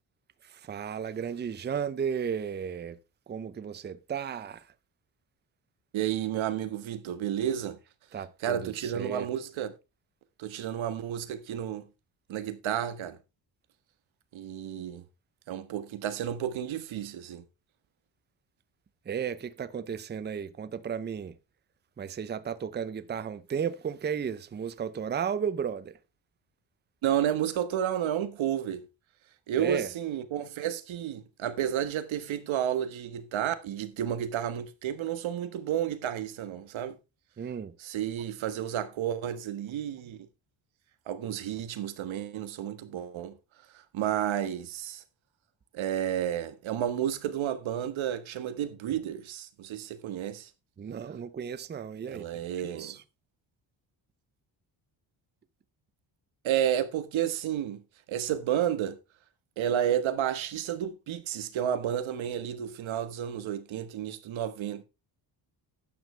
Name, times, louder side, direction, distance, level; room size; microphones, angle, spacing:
voice 1, 0.4-3.0 3.3-4.7 8.1-9.3 19.0-21.4 22.0-26.0 29.6-29.9 37.4-37.8 50.8-53.0, right 7 dB, 25° right, 0.6 m, -34 dB
voice 2, 5.9-7.8 8.4-9.7 10.4-11.9 12.3-13.2 14.3-15.0 15.5-17.4 27.0-28.9 29.5-37.0 37.8-40.3 41.1-43.3 43.7-45.0 45.7-50.5 52.1-53.0 56.4-57.8 58.1-59.0 59.6-64.8, right 10 dB, 85° right, 1.5 m, -31 dB
12.0 x 9.2 x 3.3 m
wide cardioid pair, 170°, 46 cm